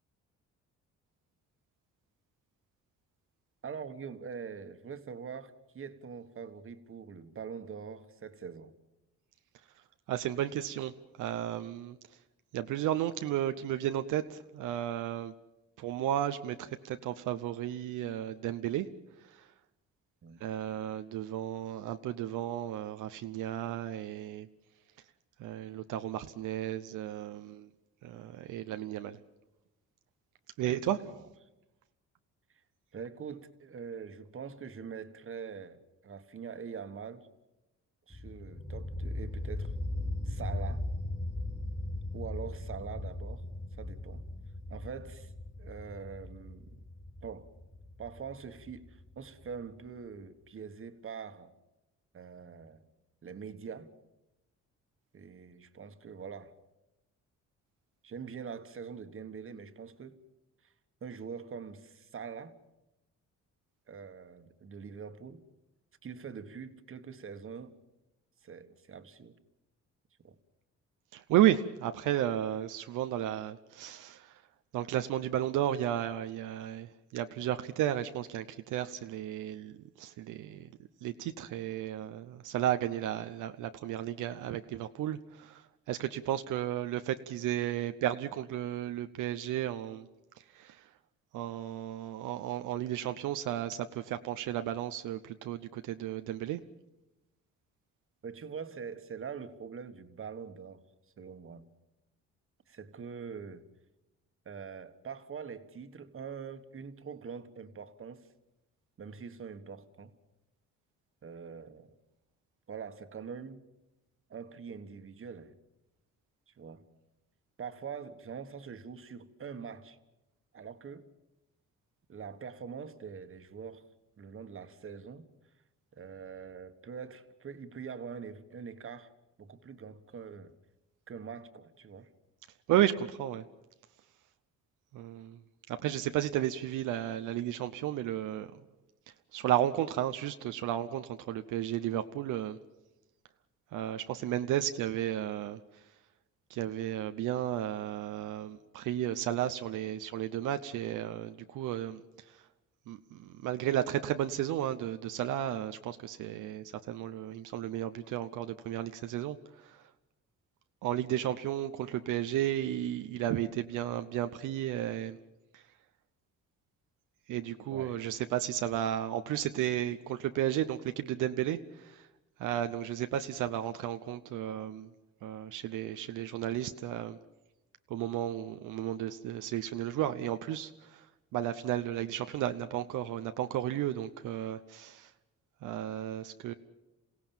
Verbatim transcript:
Alors, Guillaume, euh, je voulais savoir qui est ton favori pour le Ballon d'Or cette saison? Ah, c'est une bonne question. Euh, Il y a plusieurs noms qui me, qui me viennent en tête. Euh, pour moi, je mettrais peut-être en favori euh, Dembélé, Mhm. euh, devant, un peu devant euh, Rafinha et euh, Lautaro Martinez euh, euh, et Lamine Yamal. Et toi? D'accord. Ben, écoute, euh, je pense que je mettrais Rafinha et Yamal sur le top deux et peut-être Salah ou alors Salah d'abord, ça dépend. En fait, euh, bon, parfois on se fie, on se fait un peu biaiser par euh, les médias et je pense que voilà, j'aime bien la saison de Dembélé, mais je pense que un joueur comme Salah euh, de Liverpool, ce qu'il fait depuis quelques saisons, c'est c'est absurde. Tu vois. Oui, oui. Après, euh, souvent dans la, dans le classement du Ballon d'Or, il y a, il y a, il y a plusieurs critères et je pense qu'il y a un critère, c'est les, c'est les, les titres et euh, Salah a gagné la, la, la première ligue avec Liverpool. Est-ce que tu penses que le fait qu'ils aient perdu contre le, le P S G en, en, en- en Ligue des Champions, ça, ça peut faire pencher la balance euh, plutôt du côté de Dembélé? Mais tu vois, c'est c'est là le problème du ballon d'or, selon moi. C'est que euh, parfois les titres ont une trop grande importance, même s'ils sont importants. Euh, voilà, c'est quand même un prix individuel, hein, tu vois. Parfois, genre, ça se joue sur un match, alors que la performance des, des joueurs le long de la saison euh, peut être, peut- il peut y avoir un, é- un écart beaucoup plus grand qu'un qu'un match, quoi, tu vois. Oui, oui, je comprends, ouais. Hum. Après, je ne sais pas si tu avais suivi la, la Ligue des Champions, mais le, sur la rencontre, hein, juste sur la rencontre entre le P S G et Liverpool, euh, euh, je pense que c'est Mendes qui avait, euh, qui avait euh, bien euh, pris euh, Salah sur les, sur les deux matchs. Et euh, du coup, euh, m- malgré la très très bonne saison hein, de, de Salah, euh, je pense que c'est certainement, le, il me semble, le meilleur buteur encore de Première Ligue cette saison. En Ligue des Champions contre le P S G, il, il avait été bien, bien pris. Et, et du coup, euh, Ouais. je ne sais pas si ça va. En plus, c'était contre le P S G, donc l'équipe de Dembélé. Euh, donc je ne sais pas si ça va rentrer en compte euh, euh, chez les, chez les journalistes euh, au moment, où- au moment de, de sélectionner le joueur. Et en plus, bah, la finale de la Ligue des Champions n'a n'a pas encore, n'a pas encore eu lieu. Donc, euh, euh, ce que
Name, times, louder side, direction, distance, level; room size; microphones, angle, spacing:
voice 1, 3.6-8.7 20.2-20.4 30.6-31.2 32.9-37.3 38.1-39.7 40.2-40.8 42.1-43.4 43.7-44.3 44.7-45.3 45.6-46.8 47.2-47.5 48.0-51.5 52.1-52.9 53.2-53.9 55.1-56.5 58.0-60.2 60.6-60.7 61.0-62.6 63.9-65.4 66.0-67.7 68.4-69.4 70.2-70.4 98.2-100.8 101.2-101.7 102.7-103.6 104.4-108.3 109.0-110.1 111.2-112.0 112.7-113.6 114.3-115.5 116.5-116.8 117.6-120.0 120.5-121.1 122.1-123.9 124.2-125.3 125.9-129.1 129.4-130.5 131.1-132.1 167.7-168.0, right 6 dB, 45° right, 1.5 m, -44 dB
voice 2, 10.1-10.9 11.2-12.0 12.5-15.3 15.8-18.9 19.3-19.5 20.4-24.5 25.4-27.7 28.0-29.2 30.6-31.0 71.1-74.4 74.7-80.7 81.0-90.1 90.5-90.9 91.3-96.6 132.7-133.4 134.9-135.4 135.7-138.6 139.3-142.6 143.7-145.8 146.5-152.4 152.9-159.8 160.8-165.2 165.5-165.6 167.3-172.1 172.4-174.9 175.2-177.2 177.9-181.1 181.3-185.1 185.6-186.5, right 12 dB, 85° right, 0.8 m, -33 dB
sound 1, 38.1-49.7, left 1 dB, 10° left, 2.3 m, -38 dB
28.0 x 16.5 x 7.3 m
cardioid pair, 90°, 30 cm